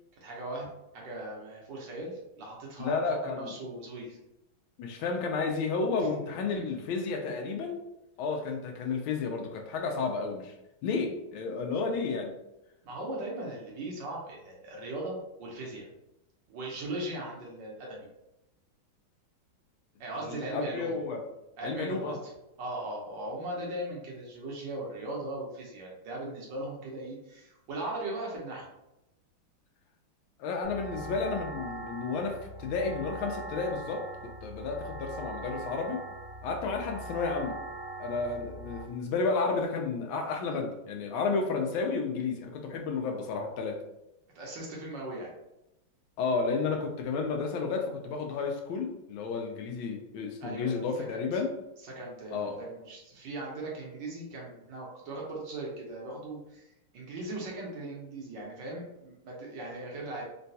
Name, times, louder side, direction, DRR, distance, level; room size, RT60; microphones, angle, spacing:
voice 1, 0.2-0.7 0.9-4.2 6.0-6.1 6.5-6.7 12.8-15.9 16.5-18.0 20.0-21.0 21.6-22.2 22.6-28.7 44.3-45.3 50.4-51.2 51.8-60.2, right 2 dB, 70° right, -2 dB, 1.4 m, -39 dB
voice 2, 2.8-3.6 4.8-7.8 8.2-10.5 10.8-12.3 20.2-21.2 21.6-22.2 30.4-34.1 34.4-36.0 36.4-37.6 38.0-43.8 46.2-51.5 52.3-52.6, left 4 dB, 80° left, 3 dB, 1.3 m, -32 dB
sound 1, 30.6-38.8, right 2 dB, 40° left, 1.2 m, -41 dB
3.9 x 2.2 x 2.6 m, 0.89 s
omnidirectional pair, 2.2 m